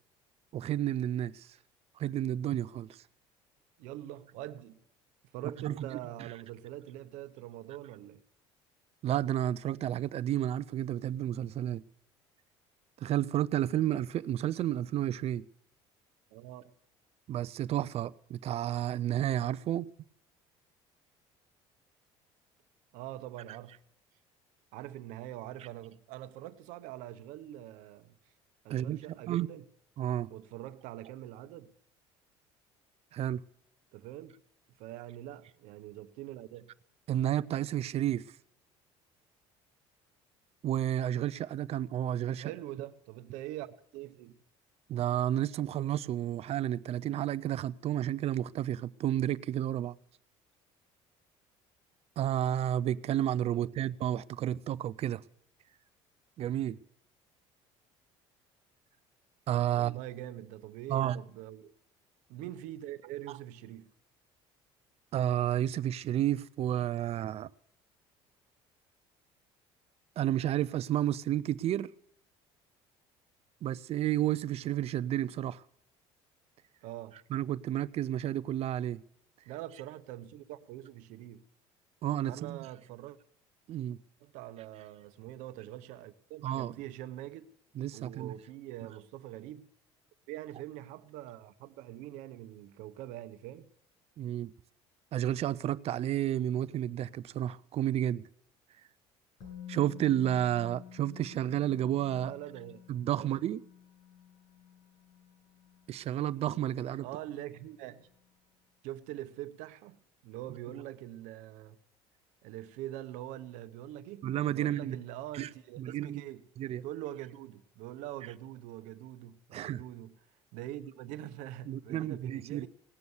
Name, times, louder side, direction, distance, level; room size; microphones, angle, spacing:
voice 1, 0.5-1.5 2.0-3.0 5.6-5.9 6.2-6.3 9.0-11.8 13.0-15.5 17.3-19.9 28.7-29.0 29.3-29.5 30.0-30.3 33.1-33.4 37.1-38.2 40.6-42.5 44.9-50.0 52.2-55.2 56.4-56.8 59.5-60.0 60.9-61.2 65.1-67.5 70.2-71.9 73.6-75.6 77.3-79.0 82.0-82.7 83.7-84.0 86.4-86.7 87.8-88.3 88.8-88.9 94.2-94.5 95.1-98.2 99.7-102.3 102.9-103.6 105.9-107.1 114.2-115.0 115.3-115.5 115.8-116.2 116.6-116.8 119.5-119.8 121.7-122.7, right 12 dB, 50° right, 0.5 m, -31 dB
voice 2, 3.8-4.8 5.3-8.2 16.3-16.6 22.9-23.8 24.7-28.2 28.6-29.7 30.3-31.7 33.9-34.4 34.8-36.7 42.3-44.4 53.5-53.8 59.7-61.7 62.3-63.9 76.8-77.2 79.5-81.4 82.2-83.2 84.2-87.5 87.9-89.7 90.3-93.7 102.1-102.8 103.2-103.4 107.0-108.1 108.8-111.8 112.4-120.2 120.5-122.7, right 13 dB, 75° right, 0.9 m, -44 dB
Musical instrument, 99.4-107.3 107.6-107.7, left 9 dB, 65° left, 8.0 m, -51 dB
18.0 x 7.0 x 7.9 m
supercardioid pair, 85°, 13 cm